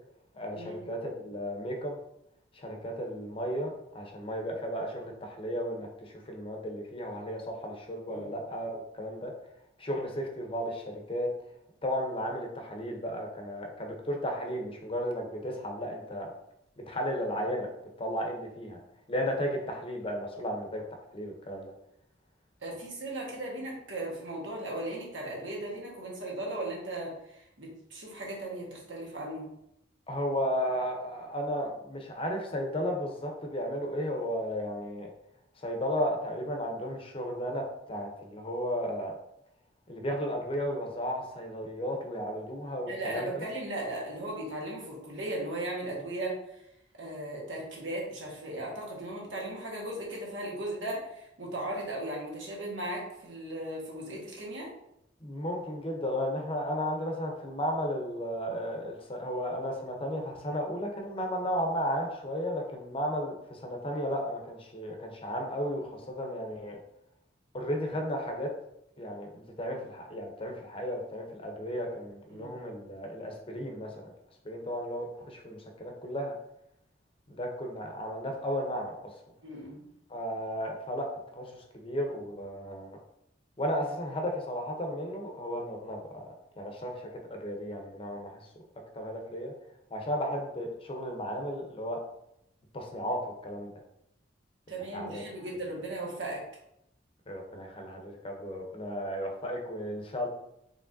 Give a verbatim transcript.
آه، مم. شركات الميك اب، شركات الميه، عشان الميه بقى فيها بقى شغل التحليه وانك تشوف المواد اللي فيها وهل هي صالحه للشرب ولا لا والكلام ده. شغل سيفتي في بعض الشركات. طبعا معامل التحاليل بقى ك- كدكتور تحاليل، مش مجرد انك بتسحب، لا انت بتحلل العينه بتطلع ايه اللي فيها، اللي هي نتائج التحليل بقى، مسؤول عن نتائج التحليل والكلام ده. آه، في صلة كده بينك آه، في الموضوع الأولاني بتاع الأدوية ده، بينك وبين صيدلة، ولا أنت بتشوف حاجة تانية بتختلف عنه؟ هو انا مش عارف صيدله بالظبط بيعملوا ايه. هو يعني صيدله تقريبا عندهم الشغلانه بتاعت اللي هو اللي بياخدوا الادويه ويوزعوها على الصيدليات ويعرضوها لا، أنا والكلام ده. بتكلم، لا لا، اللي هو بيتعلمه في الكلية إن هو يعمل أدوية، آه، تركيبات، مش عارفة إيه. أعتقد إن هم بيتعلموا حاجة جزء كده، فهل الجزء ده متعارض أو يعني متشابه معاك في ال- في جزئية الكيمياء؟ ممكن جدا، لان احنا انا عندي مثلا في المعمل ال- الس- هو انا سنه تانية، في سنه اولى كان المعمل نوعا ما عام شويه، لكن المعمل في سنه تانية لا، ما كانش ما كانش عام قوي، وخاصه يعني اوريدي خدنا حاجات يعني بتتعمل في الح... يعني بتتعمل في الحقيقه وبتتعمل في الادويه، كان من ضمنهم ال- الاسبرين مثلا. الاسبرين طبعا اللي هو بيخش في المسكنات كلها، ده كنا عملناه في اول معمل اصلا. م-م. آه، فلا تخصص كبير و... وانا اساسا هدفي صراحه منه هو ان انا ابقى يعني اشتغل في شركات ادويه دي، يعني نوعا ما بحسه اكتر هدف ليا، وعشان بحب شغل المعامل اللي هو التصنيعات والكلام ده. انك تمام، ده عامل. حلو جدا، ربنا يوفقك. ربنا يخلي حضرتك يا عبد، ربنا يوفقك وان شاء الله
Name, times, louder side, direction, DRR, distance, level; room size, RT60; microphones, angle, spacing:
voice 1, 0.3-2.0 2.5-9.3 9.8-11.3 11.8-16.3 16.9-17.7 18.0-18.8 19.1-20.8 21.1-21.7 30.1-35.1 35.6-39.2 39.9-43.5 55.2-66.8 67.5-68.5 69.0-74.1 74.4-76.3 77.3-78.9 80.1-83.0 83.6-88.4 88.9-89.5 89.9-92.0 92.7-93.7 94.9-95.2 97.3-100.3, equal, 30° left, 2 dB, 0.7 m, -34 dB
voice 2, 22.6-29.5 42.9-46.4 47.0-54.7 72.3-72.5 79.4-79.9 94.7-96.4, right 1 dB, 85° right, -2 dB, 1.3 m, -37 dB
4.7 x 3.2 x 2.6 m, 0.79 s
head